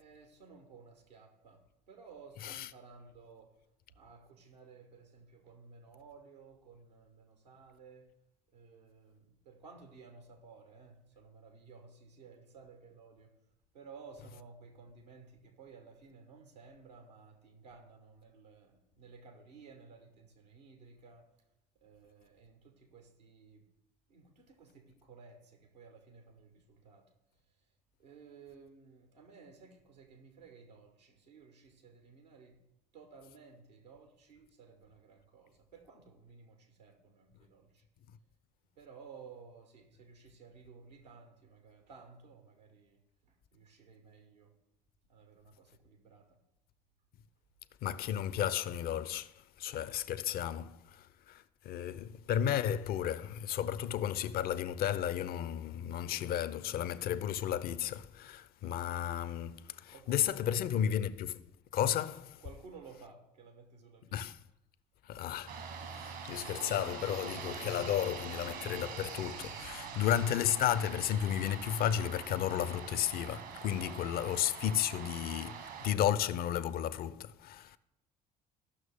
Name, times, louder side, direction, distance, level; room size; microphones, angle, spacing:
voice 1, 0.0-8.2 8.5-13.4 13.7-21.4 21.7-23.7 24.1-27.1 27.5-27.7 28.0-32.6 32.9-37.9 38.7-44.6 45.0-46.4 59.9-60.6 61.0-61.1 62.4-64.2, right 5 dB, 85° right, 1.3 m, -56 dB
voice 2, 47.8-49.3 49.6-61.5 61.7-62.4 64.1-64.4 65.0-77.8, left 10 dB, 45° left, 0.5 m, -33 dB
sound 1, 65.5-75.9, right 7 dB, 60° right, 1.4 m, -44 dB
14.5 x 6.1 x 3.6 m
figure-of-eight pair, 55°, 21 cm